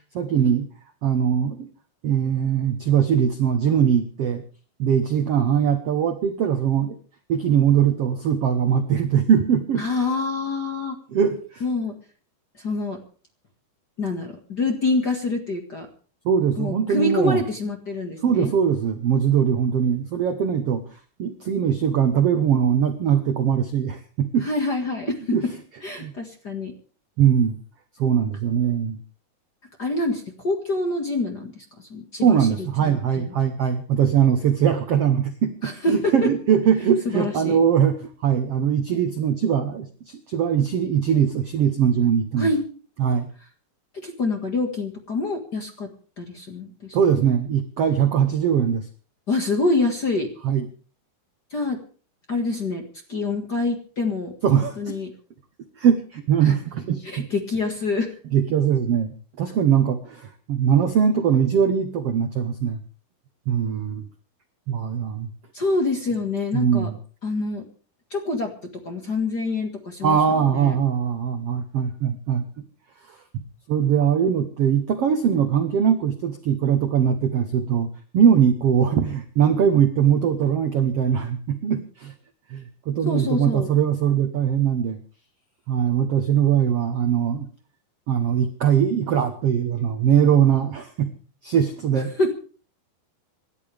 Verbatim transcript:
先にあの、えー、千葉市立のジムに行ってでいちじかんはんやった終わっていったらその駅に戻るとスーパーが待ってるというああもうそのなんだろうルーティン化するというかそうですもう組み込まれてしまってるんですね。そうですそうです文字通り本当にそれやってないと次のいっしゅうかん食べるものな、なくて困るしはいはいはい確かにうんそうなんですよね。なんかあれなんですね公共のジムなんですかその千葉市立のはいはいはいはい私あの節約家なので素晴らしいあのはいあの一律の千葉千葉一一律私立のジムに行ってます。はい、はい結構なんか料金とかも安かったりするんですか？そうですね。いっかいひゃくはちじゅうえんです。わ、すごい安い。はい。じゃあ、あれですね、月よんかい行っても、本当に激安。激安ですね。確かになんかななせんえんとかのいちわりとかになっちゃいますね。うん。まあ、そうですよね。なんか、うん、あの、チョコザップとかもさんぜんえんとかしますよね。ああ、ああ、ああ、はい、はい。それでああいうのって行った回数には関係なく一月いくらとかになってたりすると妙にこう何回も行って元を取らなきゃみたいなことになるとまたそれはそれで大変なんで、はい、私の場合はあのあのいっかいいくらというあの明朗な支出で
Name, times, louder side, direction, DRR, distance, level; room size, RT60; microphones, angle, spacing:
voice 1, 0.1-0.7 1.0-1.7 2.0-4.4 4.8-7.0 7.3-9.8 11.1-11.6 16.2-17.4 18.2-20.8 21.2-24.5 25.3-25.5 26.0-26.1 27.2-27.5 28.0-29.0 32.2-42.5 43.0-43.3 46.9-48.9 50.4-50.7 54.4-55.0 55.8-57.3 58.3-62.8 63.5-64.0 64.7-65.3 66.5-66.9 70.0-72.4 73.1-73.2 73.7-77.9 78.1-82.1 82.5-85.0 85.7-87.5 88.1-91.1 91.4-92.1, right 8 dB, 80° right, 7 dB, 1.3 m, -21 dB
voice 2, 9.8-11.0 11.6-11.9 12.6-13.0 14.0-15.9 16.6-18.5 24.4-25.4 25.8-26.7 29.8-33.3 35.6-36.1 37.0-37.6 42.4-42.6 44.0-47.0 49.3-50.3 51.5-51.8 52.3-52.8 53.1-54.3 54.8-55.1 56.4-56.5 57.0-58.1 65.5-66.9 67.2-67.6 68.1-68.5 68.8-70.7 83.0-83.7 92.2-92.3, left 2 dB, 40° left, 4 dB, 1.6 m, -26 dB
27.0 x 12.0 x 3.5 m, 0.40 s
omnidirectional pair, 4.5 m